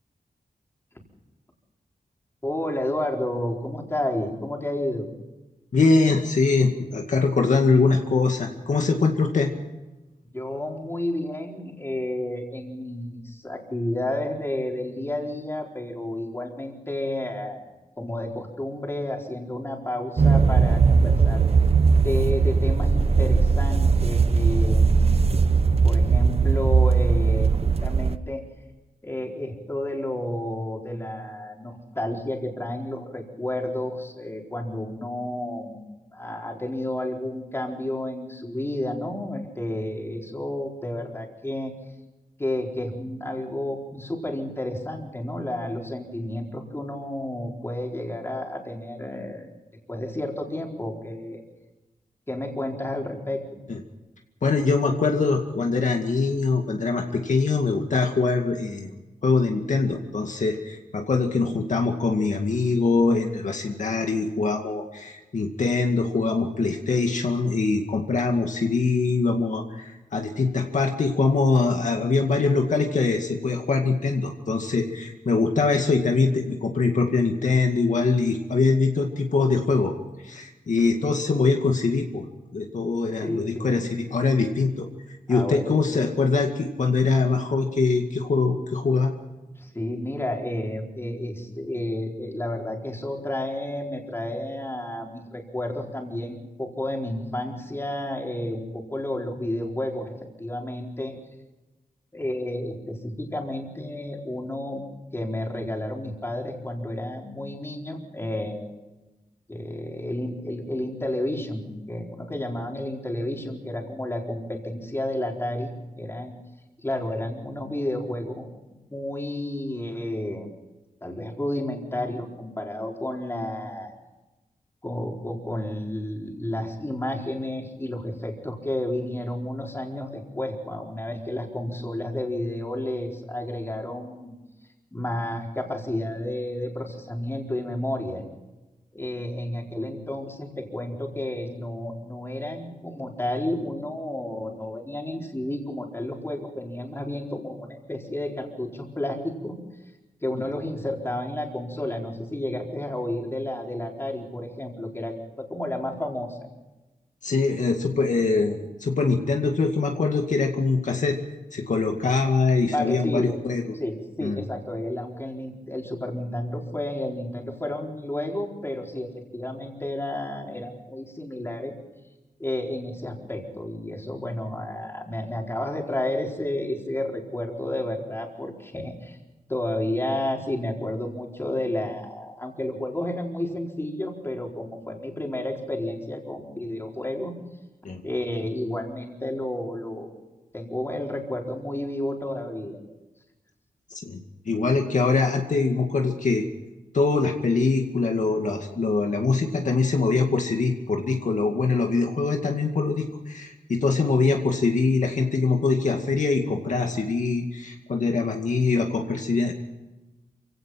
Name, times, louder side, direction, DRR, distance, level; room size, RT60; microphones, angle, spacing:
voice 1, 2.4-5.1 10.2-21.4 21.9-25.1 25.5-28.4 29.0-41.7 42.4-49.5 49.9-51.4 52.3-53.4 83.2-83.7 85.3-86.0 89.6-101.1 102.1-104.8 105.1-108.7 109.5-115.7 116.0-116.4 116.8-120.5 121.0-123.9 124.8-134.4 134.9-138.2 138.9-149.6 150.2-156.5 162.7-163.4 163.7-171.7 172.4-179.2 179.5-187.3 188.0-190.1 190.5-192.8, left 1 dB, 15° left, 0 dB, 4.5 m, -31 dB
voice 2, 5.7-9.5 53.7-53.8 54.4-79.9 80.2-82.3 82.5-89.1 150.3-150.4 157.2-161.2 161.5-163.7 164.2-164.4 187.8-188.0 193.9-194.2 194.5-196.5 196.9-209.5, left 4 dB, 60° left, 3 dB, 2.2 m, -23 dB
sound 1, 20.2-28.2, right 5 dB, 45° right, 0.9 m, -19 dB
28.0 x 17.5 x 5.9 m, 1.1 s
wide cardioid pair, 120°, 14 cm